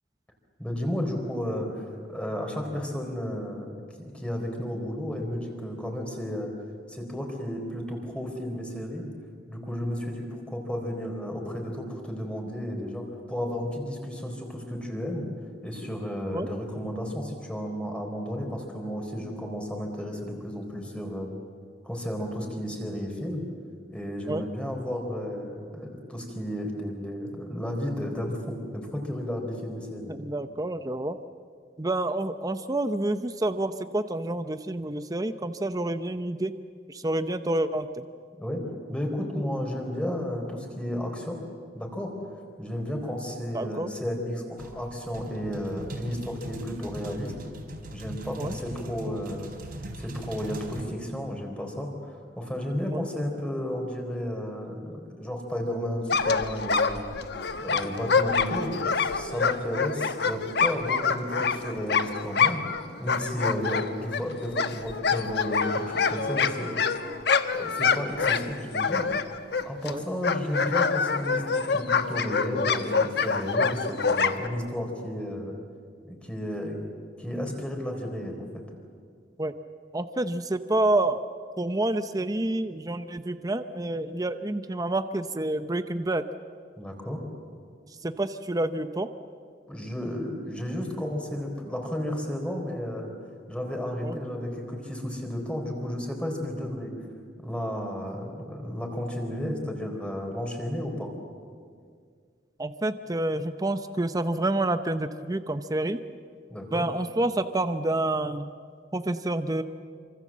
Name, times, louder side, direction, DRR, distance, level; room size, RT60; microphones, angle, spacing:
voice 1, 0.6-3.7 4.0-6.5 6.9-9.1 9.5-15.3 15.6-21.3 21.8-23.4 23.9-30.1 38.4-41.4 41.7-42.2 42.6-47.3 47.9-49.5 50.0-51.9 52.4-57.0 57.6-62.6 63.0-67.0 67.5-69.1 69.7-75.6 76.1-76.7 77.2-78.3 86.8-87.2 89.7-93.1 93.5-96.9 97.4-101.1 106.5-106.9, equal, 5° left, 2 dB, 4.0 m, -33 dB
voice 2, 30.1-31.2 31.8-36.5 36.9-37.9 43.5-43.9 48.4-48.5 52.9-53.0 69.8-70.0 79.4-79.5 79.9-81.2 81.6-86.2 88.0-89.1 94.0-94.1 102.6-106.0 106.7-108.5 108.9-109.6, right 2 dB, 20° right, 10 dB, 0.7 m, -28 dB
sound 1, 44.6-50.8, right 1 dB, 55° right, 3.9 m, -40 dB
sound 2, 56.1-62.8 63.1-69.9 70.2-74.5, left 5 dB, 65° left, 1.1 m, -26 dB
27.0 x 25.0 x 7.5 m, 2.1 s
head